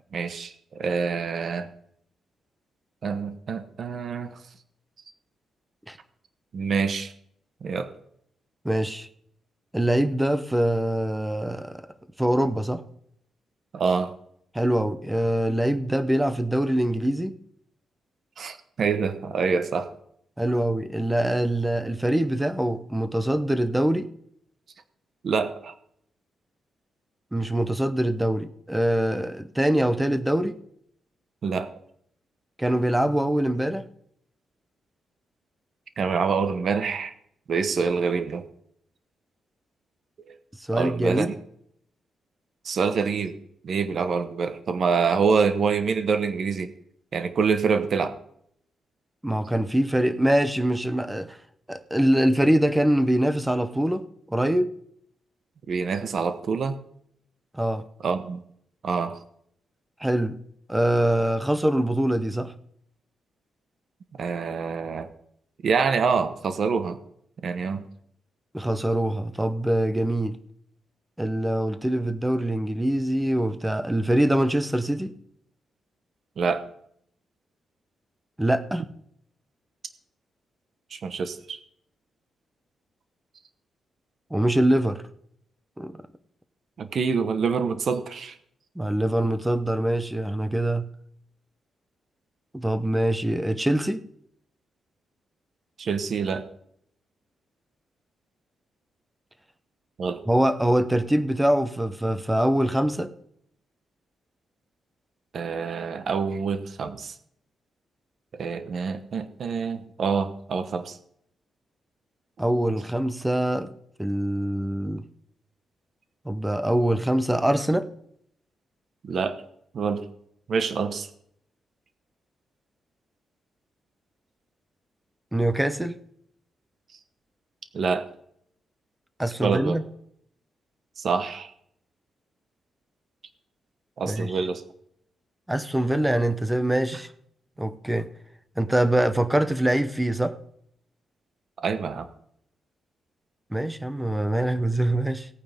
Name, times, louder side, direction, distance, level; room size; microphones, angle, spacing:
voice 1, 0.1-1.7 3.0-4.3 6.5-7.1 7.6-7.9 13.7-14.1 18.4-19.9 25.2-25.7 31.4-31.7 36.0-37.1 37.5-38.4 40.7-41.3 42.6-43.4 43.6-46.7 47.1-48.1 55.7-56.8 58.0-58.4 58.8-59.2 64.2-65.1 65.6-67.0 67.4-67.8 76.4-76.6 80.9-81.6 86.8-88.3 95.8-96.4 100.0-100.2 105.3-107.1 108.4-111.0 119.0-119.4 119.7-120.0 120.5-121.1 127.7-128.1 129.4-129.8 131.0-131.5 134.0-134.6 141.6-142.1, right 5 dB, 45° right, 1.0 m, -26 dB
voice 2, 8.6-9.1 9.7-11.8 12.2-12.8 14.5-17.3 20.4-24.1 27.3-30.6 32.6-33.8 40.7-41.3 49.2-51.4 51.7-54.7 57.5-57.8 60.0-60.4 60.7-62.5 68.5-70.4 71.2-75.1 78.4-78.8 84.3-85.0 85.8-85.9 88.8-90.9 92.5-94.0 100.3-103.1 112.4-113.7 114.0-115.0 116.2-117.9 125.3-126.0 129.2-129.8 134.0-134.4 135.5-137.1 137.6-138.1 138.6-140.4 143.5-145.3, right 1 dB, 5° right, 0.7 m, -24 dB
17.0 x 9.1 x 3.5 m
wide cardioid pair, 165°, 0 cm